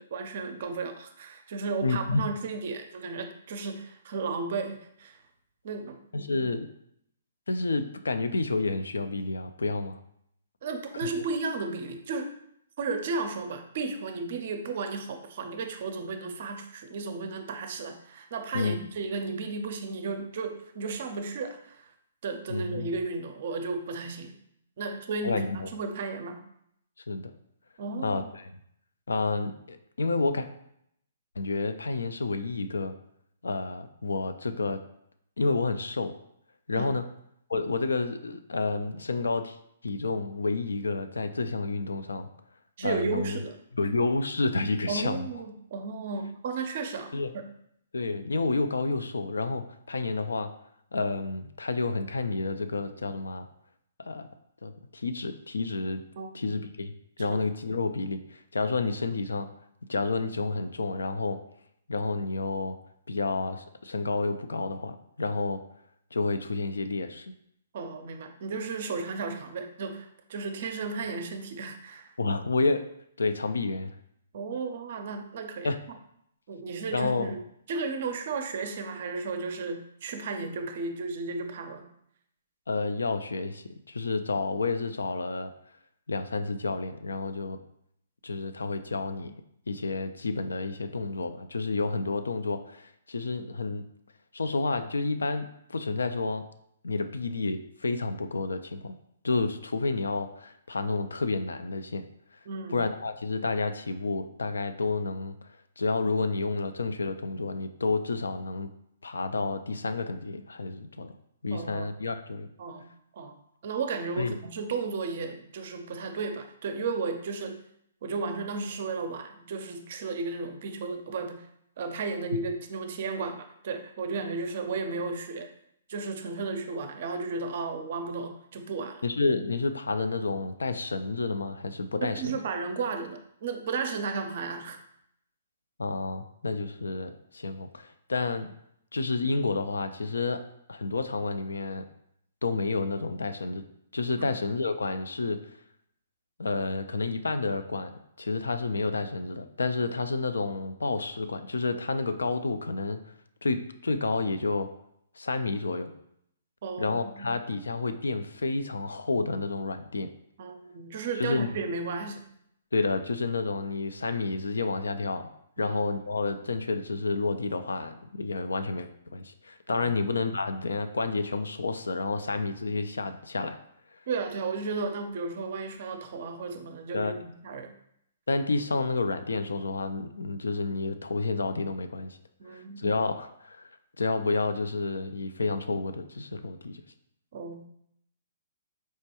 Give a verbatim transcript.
完全搞不了，就是我爬不嗯，上去一点，就感觉就是很狼狈。那但是但是感觉壁球也很需要臂力啊，不要吗？那不那是不一样的比例，就是或者这样说吧，壁球你臂力不管你好不好，你那个球总归能发出去，你总归能打起来。那攀岩是嗯一个你臂力不行，你就就你就上不去啊的的那种一个嗯，运动，我就不太行。那所以你我感觉平常是会攀岩吗？是的。啊，哦，对。啊，因为我感感觉攀岩是唯一一个，呃，我这个，因为我很瘦，然后嗯，呢，我我这个呃身高体体重唯一一个在这项运动上，是有呃有优势的。有优势的一个项目。哦哦哦，那确实啊，对，因为我又高又瘦，然后攀岩的话，嗯、他就很看你的这个叫什么啊呃，叫什么体脂、体脂、体脂比例，然后那个肌肉比例。假如说你身体上，假如说你体重很重，然后，然后你又比较身身高又不高的话，然后就会出现一些劣势。哦，明白，你就是手长脚长呗，就就是天生攀岩身体。我我也对长臂猿，哦，哇，那那可以。你你是然后就是这个运动需要学习吗？还是说就是去攀岩就可以就直接就攀了？呃，要学习，就是找我也是找了两三次教练，然后就就是他会教你一些基本的一些动作吧，就是有很多动作，其实很，说实话，就一般不存在说你的臂力非常不够的情况，就是除非你要爬那种特别难的线，不然的嗯，话，其实大家起步大概都能，只要如果你用了正确的动作，你都至少能爬到第三个等级还是做到 V 三 哦 V 二左右。哦哦，那我感觉我可能是动作也就是不太对吧？对，因为我就是我就完全当时是为了玩，就是去了一个那种壁球的，不不呃攀岩的一个那种体验馆吧。对，我就感觉就是我也没有学，就是纯粹的去玩，然后就觉得哦我玩不动就不玩了。你是你是爬的那种带绳子的吗？还是不那带绳？就是把人挂着的，那不带绳它干嘛呀？啊、那就是先锋。但就是英国的话，其实很多场馆里面都没有那种带绳子，就是带绳子的馆是，呃，可能一半的馆其实它是没有带绳子的，但是它是那种抱石馆，就是它那个高度可能最最高也就三米左右，然后哦它底下会垫非常厚的那种软垫，哦，就是就是你掉下去也没关系。对的，就是那种你三米直接往下跳，然后你要正确的姿势落地的话，也完全没关系。当然，你不能把等下关节全部锁死，然后三米直接下下来。对啊，对啊，我就觉得，那比如说万一摔到头啊或者怎么的，就有呃，点吓人。但地上那个软垫，说实话，嗯，就是你头先着地都没关系的，只嗯，要只要不要就是以非常错误的姿势落地就行。哦，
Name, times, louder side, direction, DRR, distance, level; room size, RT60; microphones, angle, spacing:
voice 1, 0.0-5.2 5.6-6.4 10.6-12.4 12.8-21.8 22.2-24.4 24.8-26.4 27.8-28.3 36.7-36.9 42.8-43.5 44.9-47.5 56.2-56.3 57.2-57.4 67.7-72.1 74.3-75.7 76.5-77.4 77.7-81.9 91.9-92.0 102.5-102.8 111.5-111.9 112.6-113.4 113.6-117.6 118.0-121.5 121.8-125.5 125.9-129.0 132.0-134.8 144.2-144.3 156.6-157.3 160.4-162.3 165.6-165.8 169.7-169.9 174.1-177.7 182.4-182.9 187.3-187.7, right 4 dB, 55° right, 7 dB, 0.4 m, -34 dB
voice 2, 1.8-2.2 6.1-6.7 7.5-10.0 18.5-18.8 22.5-22.9 25.2-25.7 27.1-27.3 28.0-28.5 29.1-30.5 31.4-32.9 33.4-34.8 35.4-36.1 36.7-37.0 37.5-39.6 39.8-42.3 42.8-43.4 43.7-45.3 47.1-47.3 47.9-50.5 50.9-53.5 54.0-54.3 54.6-56.0 56.3-56.9 57.2-59.5 59.9-61.4 61.9-62.8 63.1-65.6 66.1-67.3 72.2-72.8 73.2-73.9 75.6-75.8 76.9-77.3 82.7-85.5 86.1-87.6 88.2-89.4 89.7-93.8 94.3-96.4 96.8-99.0 99.2-102.0 102.7-105.4 105.8-108.7 109.0-111.1 111.4-112.5 114.2-114.4 129.0-132.4 135.8-138.5 138.9-140.4 140.7-141.8 142.4-143.6 143.9-145.4 146.4-147.9 148.2-153.0 153.4-154.7 155.2-155.9 156.8-160.1 161.2-161.5 162.7-165.3 165.6-173.6 176.9-177.1 178.3-182.2 182.5-183.7 184.0-186.8, left 3 dB, 85° left, 9 dB, 0.3 m, -30 dB
4.4 x 2.2 x 2.9 m, 0.72 s
hypercardioid pair, 135°, 0 cm